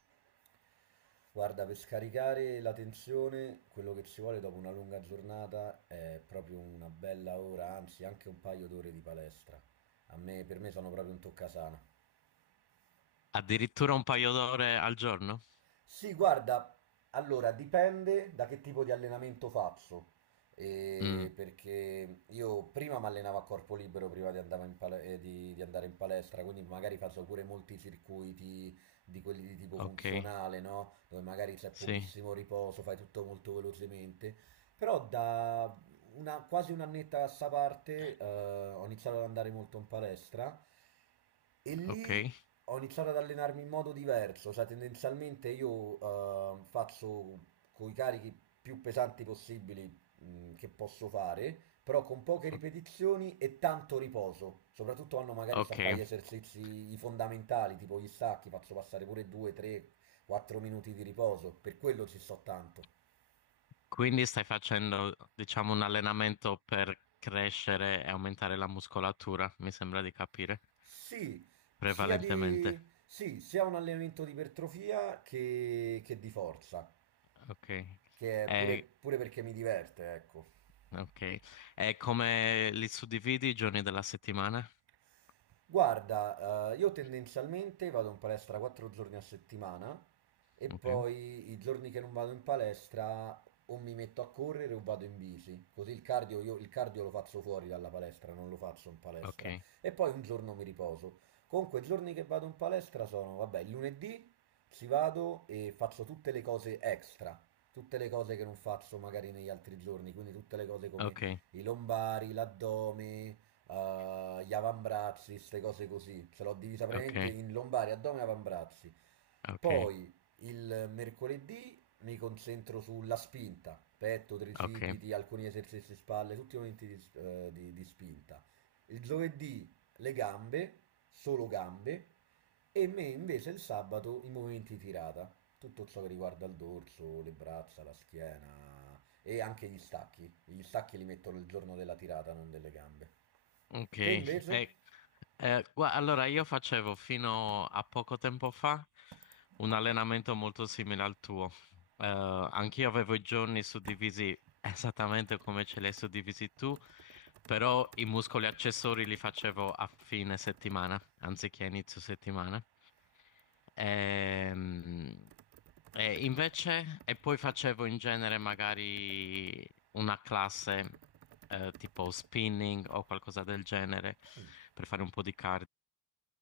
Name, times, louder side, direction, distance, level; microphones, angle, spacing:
voice 1, 1.3-9.6 10.1-11.8 15.9-16.7 17.1-20.0 20.6-28.8 29.1-34.3 34.8-35.8 36.0-40.6 41.6-42.2 42.7-47.4 47.8-48.3 48.6-50.0 50.2-51.6 51.9-59.9 60.3-62.7 70.9-71.4 71.9-76.9 78.2-80.4 85.7-90.0 90.6-93.4 93.7-99.5 99.8-101.2 101.5-104.2 104.7-107.4 107.8-111.2 111.5-113.3 113.7-118.9 119.6-120.1 120.4-121.7 122.0-128.4 128.9-129.7 130.0-130.8 131.2-132.0 132.7-135.3 135.6-139.0 139.3-143.1 144.0-144.6 153.8-154.0 172.0-172.1 174.4-174.5, right 12 dB, 70° right, 3.3 m, -38 dB
voice 2, 13.3-15.4 21.0-21.3 29.8-30.3 31.8-32.1 41.9-42.4 55.5-56.0 63.9-67.0 67.2-70.6 71.8-72.7 77.4-77.9 78.5-78.8 80.9-84.7 90.7-91.0 99.2-99.6 111.0-111.4 116.9-117.3 119.4-119.8 124.6-125.0 143.7-144.2 144.5-144.7 145.4-151.7 152.0-154.4 154.6-162.6 163.8-165.2 165.9-169.7 169.9-170.9 171.5-175.7, left 9 dB, 50° left, 2.4 m, -35 dB
wide cardioid pair, 175°, 40 cm